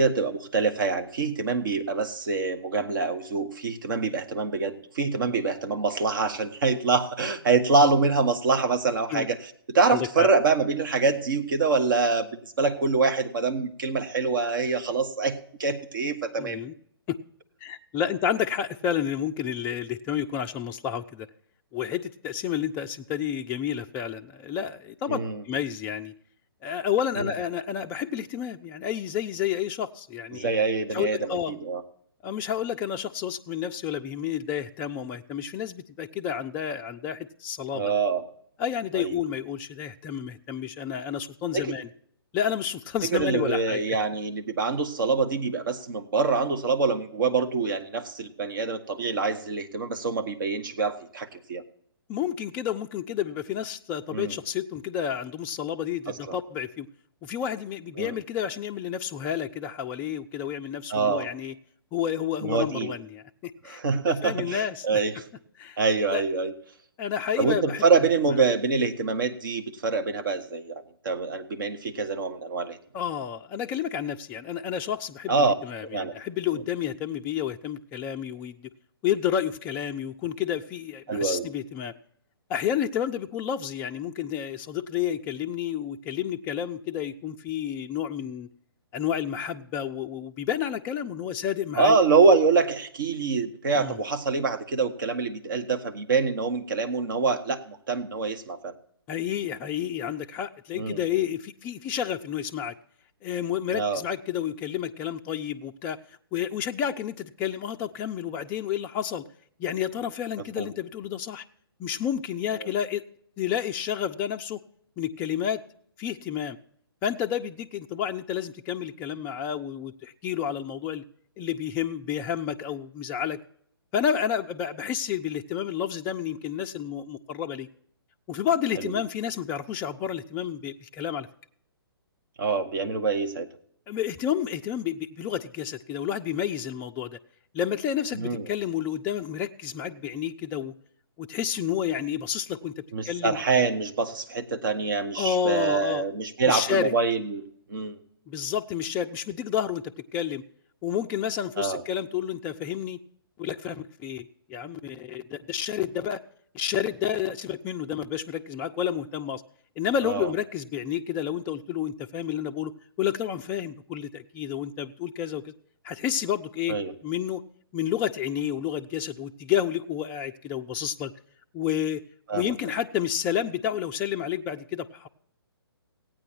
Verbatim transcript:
هي بتبقى مختلفة، يعني في اهتمام بيبقى بس مجاملة أو ذوق، في اهتمام بيبقى اهتمام بجد، وفي اهتمام بيبقى اهتمام مصلحة عشان هيطلع هيطلع له منها مصلحة مثلًا أو إمم، حاجة، بتعرف عندِك حق. تفرّق بقى ما بين الحاجات دي وكده والّا بالنسبة لك كل واحد ما دام الكلمة الحلوة هي خلاص أيًا كانت إيه فتمام؟ اهم. لأ، أنت عندك حق فعلًا إن ممكن ال الاهتمام يكون عشان مصلحة وكده، وحتّة التقسيمة اللي أنت قسّمتها دي جميلة فعلًا، لأ طبعًا إمم، بتتميّز يعني. أ أولًا إمم، أنا أنا أنا باحب الاهتمام، يعني أي زيي زي أي شخص، يعني زي أي مش هاقول بني لك آدم أكيد آه، آه، آه، مش هاقول لك أنا شخص واثق من نفسي ولا بيهمني ده يهتم وما يهتمش، في ناس بتبقى كده عندها عندها حتّة الصلابة دي، آه، آه، يعني ده يقول أيوه، ما يقولش، ده يهتم ما يهتمش، أنا أنا سلطان تفتكر زماني، لأ أنا مش سلطان تفتكر زماني اللي ب ولا حاجة. يعني اللي بيبقى عنده الصلابة دي بيبقى بس من برّه عنده صلابة والّا من جوّاه برضه يعني نفس البني آدم الطبيعي اللي عايز الاهتمام بس هو ما بيبيّنش بيعرف يتحكّم فيها؟ ممكن كده وممكن كده، بيبقى في ناس ط طبيعة إمم، شخصيتهم كده عندهم الصلابة دي، د ده أصلًا، طبع فيهم، وفي واحد م بيعمل إمم، كده عشان يعمل لنفسه هالة كده حواليه وكده، ويعمل نفسه إن هو آه، يعني هو هو إن هو هو number تقيل. one يعني أنت فاهم الناس. أيوه، أيوه، لأ، أيوه، أيوه. أنا طب حقيقي ب وأنت باحب بتفرّق بين المج الاهتمام. بين الاهتمامات دي بتفرّق بينها بقى إزاي؟ يعني أنت بما إن في كذا نوع من أنواع الاهتمام. آه، أنا أكلمك عن نفسي يعني، أنا أنا شخص باحب آه، الاهتمام، اشمعنى؟ يعني أحب اللي إمم، قدامي يهتم بيّا ويهتم بكلامي ويد ويبدي رأيه في كلامي ويكون كده في حلو أوي. محسسني باهتمام. أحيانًا الاهتمام ده بيكون لفظي، يعني ممكن صديق ليّا يكلمني ويكلمني بكلام كده يكون فيه نوع من أنواع المحبة و و وبيبان على كلامه إن هو صادق معايا. آه، اللي هو يقول لك احكِ لي بتاع، طب آه. وحصل إيه بعد كده والكلام اللي بيتقال ده، فبيبان إن هو من كلامه إن هو لأ، مهتم إن هو يسمع فعلًا. حقيقي، حقيقي عندك حق، تلاقيه كده إمم، إيه، في في في شغف إنه يسمعك، آآ م مركّز آه، معاك كده ويكلمك كلام طيب وبتاع، و ويشجعك إن أنت تتكلم، آه طب كمّل وبعدين وإيه اللي حصل؟ يعني يا ترى فعلًا كده اللي أنت مفهوم. بتقوله ده صح؟ مش ممكن يا أخي إمم، لا تلاقي الشغف ده نفسه من الكلمات فيه اهتمام، فأنت ده بيدّيك انطباع إن أنت لازم تكمّل الكلام معاه و وتحكي له على الموضوع ال اللي بيهم بيهمّك أو مزعّلك، فأنا أنا ب باحس بالاهتمام اللفظي ده من يمكن الناس الم مقرّبة ليّا. وفي بعض حلو الاهتمام جدًا. في ناس ما بيعرفوش يعبّروا الاهتمام ب بالكلام على فكرة، آه، بيعملوا بقى إيه ساعتها؟ ب اهتمام اهتمام ب ب بلغة الجسد كده، والواحد بيميّز الموضوع ده، لمّا تلاقي نفسك إمم، بتتكلم واللي قدّامك مركّز معاك بعينيه كده و وتحس إن هو يعني إيه باصص لك وأنت مش بتتكلم. سرحان، مش باصص في حتّة تانية، مش ب آه، آه، مش مش بيلعب في شارد، الموبايل. إمم، بالضبط مش شارد، مش مدّيك ضهره وأنت بتتكلم، وممكن مثلًا في وسط آه، الكلام تقول له: "أنت فاهمني؟" يقول لك: "فاهمك في إيه؟" يا عم ده ده الشارد ده بقى، الشارد ده سيبك منه، ده ما بيبقاش مركّز معاك ولا مهتم أصلًا، إنما اللي هو بيبقى آه، مركّز بعينيه كده لو أنت قُلت له: "أنت فاهم اللي أنا باقوله؟" يقول لك: "طبعًا فاهم بكل تأكيد، هو أنت بتقول كذا وكذا." هتحسّي برضُك إيه، أيوه، منّه من لغة عينيه ولغة جسده واتجاهه ليك وهو قاعد كده وباصص لك، و فاهمك ويمكن آه. حتى من السلام بتاعه لو سلِّم عليك بعد كده بحرف.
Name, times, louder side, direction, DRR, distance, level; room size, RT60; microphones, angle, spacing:
voice 1, 0.0-9.4 9.7-16.6 25.1-25.4 27.2-27.3 30.3-31.8 37.7-38.2 38.9-39.2 41.5-41.7 43.1-51.6 54.1-54.4 56.1-56.4 58.0-58.1 60.9-61.3 62.4-62.9 63.6-65.2 65.8-66.5 67.4-72.8 75.3-75.5 75.9-76.1 81.1-81.5 91.8-98.7 100.7-101.0 103.7-104.0 110.6-110.7 112.6-112.7 128.8-128.9 132.4-133.5 138.1-138.5 142.9-147.4 147.7-148.0 151.6-151.8 160.0-160.3 166.7-166.9 172.3-172.5, right 4 dB, 55° right, 8 dB, 1.1 m, -25 dB
voice 2, 9.9-10.3 16.4-16.7 17.1-17.2 17.6-21.3 21.7-25.2 25.4-26.1 26.6-30.5 30.9-31.6 32.2-37.9 38.6-41.9 42.3-44.0 52.1-56.9 57.2-61.5 61.9-63.8 64.1-65.0 65.6-65.8 66.1-66.2 67.0-67.9 72.9-78.6 79.0-81.9 82.5-88.5 88.9-92.0 93.7-94.0 99.1-102.8 103.2-106.0 106.3-109.2 109.6-111.4 111.8-113.1 113.4-114.6 115.0-115.6 116.0-116.6 117.0-121.0 121.4-123.4 123.9-127.7 128.3-131.3 133.9-137.2 137.5-140.7 141.2-142.7 143.0-143.4 145.2-146.0 146.5-146.9 148.3-149.8 150.1-150.4 150.8-153.0 153.4-156.2 156.5-159.4 159.8-162.7 163.0-165.5 165.8-166.8 167.0-167.4 167.7-171.1 171.5-172.0 172.3-175.1, left 9 dB, 15° left, 5 dB, 0.4 m, -30 dB
15.5 x 9.1 x 4.2 m, 0.66 s
figure-of-eight pair, 130°, 13 cm